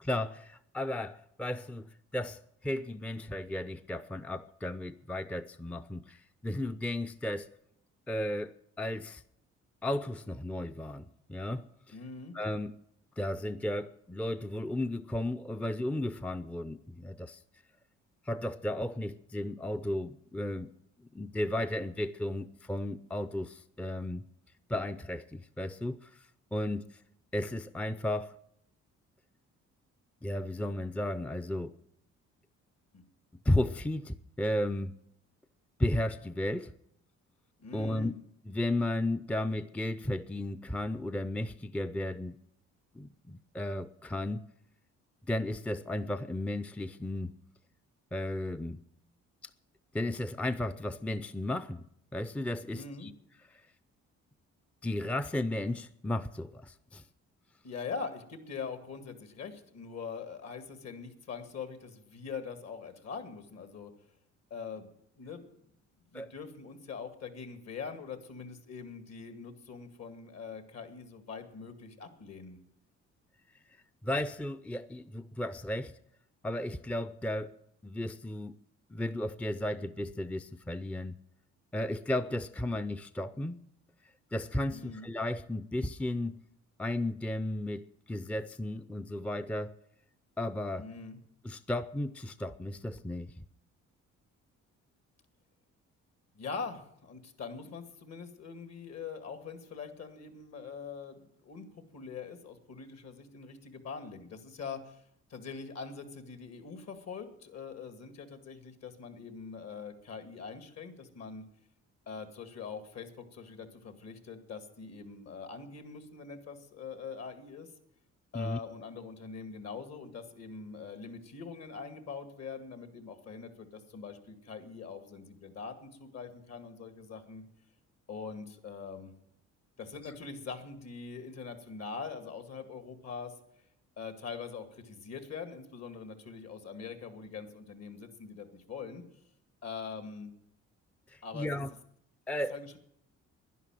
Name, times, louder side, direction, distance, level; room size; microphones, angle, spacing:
voice 1, 0.0-7.5 8.1-9.2 9.8-12.0 12.3-12.8 13.2-17.4 18.3-20.7 21.1-24.2 24.7-27.0 27.3-28.3 30.2-31.8 33.4-34.9 35.8-36.7 37.7-38.1 38.5-42.4 43.0-44.4 45.3-47.3 48.1-48.8 49.9-51.9 52.1-53.1 54.8-57.0 66.1-66.3 74.0-75.9 76.4-77.6 77.8-78.5 78.9-81.2 81.7-83.6 84.3-86.4 86.8-89.7 90.4-90.9 91.4-93.3 118.3-118.6 141.1-141.7 142.3-142.6, left 1 dB, 5° left, 0.5 m, -34 dB
voice 2, 11.9-12.4 32.9-33.0 37.6-38.1 52.7-53.1 57.6-63.9 64.5-64.9 65.2-65.6 66.1-72.6 84.7-85.1 90.8-91.2 96.3-105.0 105.3-111.4 112.1-117.7 118.3-127.4 128.1-129.1 129.8-133.3 134.0-139.0 139.6-140.3 141.2-141.6 142.5-142.8, left 5 dB, 60° left, 2.3 m, -43 dB
11.0 x 11.0 x 9.1 m
cardioid pair, 90°, 30 cm